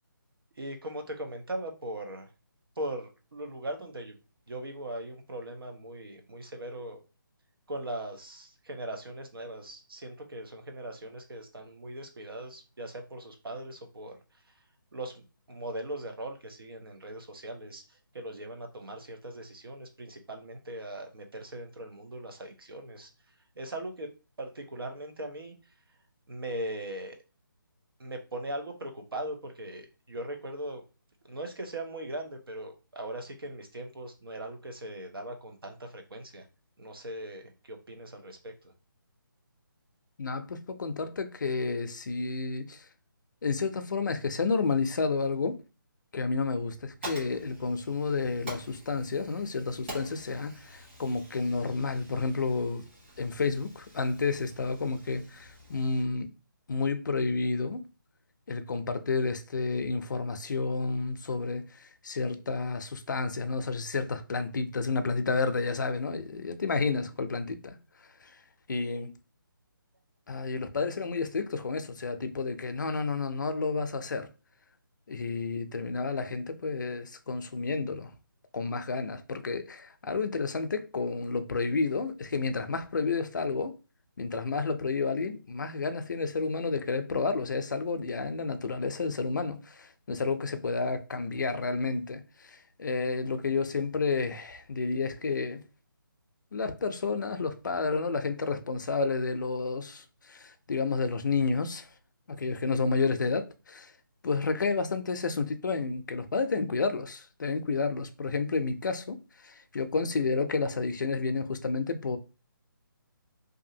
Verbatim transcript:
Y como te comentaba, por, por el lugar donde yo, yo vivo hay un problema muy, muy severo con las generaciones nuevas. Siento que son generaciones que están muy descuidadas, ya sea por sus padres o por los modelos de rol que siguen en redes sociales, que los llevan a tomar ciertas decisiones, principalmente a meterse dentro del mundo de las adicciones. Es algo que particularmente a mí me, me pone algo preocupado porque yo recuerdo, no es que sea muy grande, pero ahora sí que en mis tiempos no era algo que se daba con tanta frecuencia. No sé qué opinas al respecto. Nada, pues puedo contarte que sí, en cierta forma es que se ha normalizado algo que a mí no me gusta, es que el consumo de las sustancias, ¿no? De ciertas sustancias sea como que normal. Por ejemplo, en Facebook antes estaba como que mm, muy prohibido el compartir este, información sobre ciertas sustancias, ¿no? O sea, ciertas plantitas, una plantita verde, ya sabes, ¿no? Ya te imaginas cuál plantita. Y Ah, y los padres eran muy estrictos con eso, o sea, tipo de que no, no, no, no, no lo vas a hacer. Y terminaba la gente pues consumiéndolo con más ganas, porque algo interesante con lo prohibido es que mientras más prohibido está algo, mientras más lo prohíbe alguien, más ganas tiene el ser humano de querer probarlo, o sea, es algo ya en la naturaleza del ser humano, no es algo que se pueda cambiar realmente. Eh, lo que yo siempre diría es que las personas, los padres, ¿no? La gente responsable de los, digamos, de los niños, aquellos que no son mayores de edad, pues recae bastante ese asuntito en que los padres deben cuidarlos, deben cuidarlos. Por ejemplo, en mi caso, yo considero que las adicciones vienen justamente por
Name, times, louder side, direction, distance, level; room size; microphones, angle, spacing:
voice 1, 0.6-2.3 2.8-4.2 4.5-7.0 7.7-14.2 14.9-23.1 23.6-24.1 24.4-25.6 26.3-27.1 28.0-30.8 31.2-36.4 36.8-38.7, right 1 dB, 85° right, 0.8 m, -39 dB
voice 2, 40.2-42.9 43.4-45.6 46.1-52.8 53.2-56.3 56.7-57.9 58.5-67.8 68.2-68.4 68.7-69.1 70.3-74.3 75.1-78.1 78.5-83.7 84.2-95.6 96.5-101.9 102.3-103.9 104.2-112.2, left 4 dB, 60° left, 0.4 m, -30 dB
Fire, 46.6-56.0, right 1 dB, 30° right, 1.2 m, -47 dB
2.7 x 2.5 x 2.6 m
hypercardioid pair, 170°, 12 cm